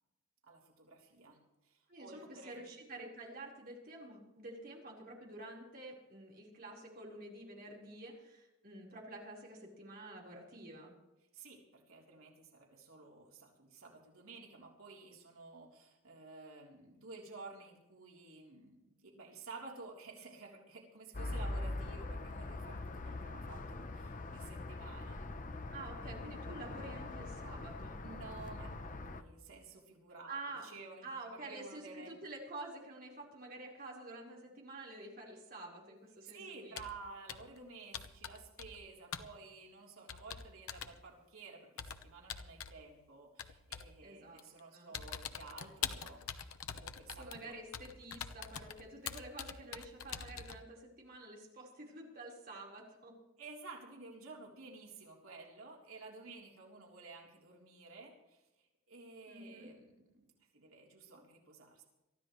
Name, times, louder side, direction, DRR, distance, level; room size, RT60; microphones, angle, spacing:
voice 1, 0.4-2.6 11.3-25.2 28.0-30.4 30.6-32.1 36.2-47.5 53.4-58.4 58.9-61.8, right 3 dB, 85° right, -1 dB, 3.8 m, -53 dB
voice 2, 1.9-10.9 25.7-28.0 30.3-30.7 31.0-36.8 44.0-44.4 44.7-45.0 47.2-53.2 59.3-59.7, right 2 dB, 45° right, -2 dB, 4.5 m, -49 dB
sound 1, 21.1-29.2, left 2 dB, 40° left, 0.9 m, -42 dB
Computer keyboard, 36.8-37.0 37.3-37.6 37.9-38.9 39.1-39.3 40.1-41.0 41.8-42.8 43.4-43.9 44.4-44.6 44.9-50.6, left 8 dB, 90° left, 1.0 m, -44 dB
23.5 x 14.0 x 3.2 m, 0.99 s
head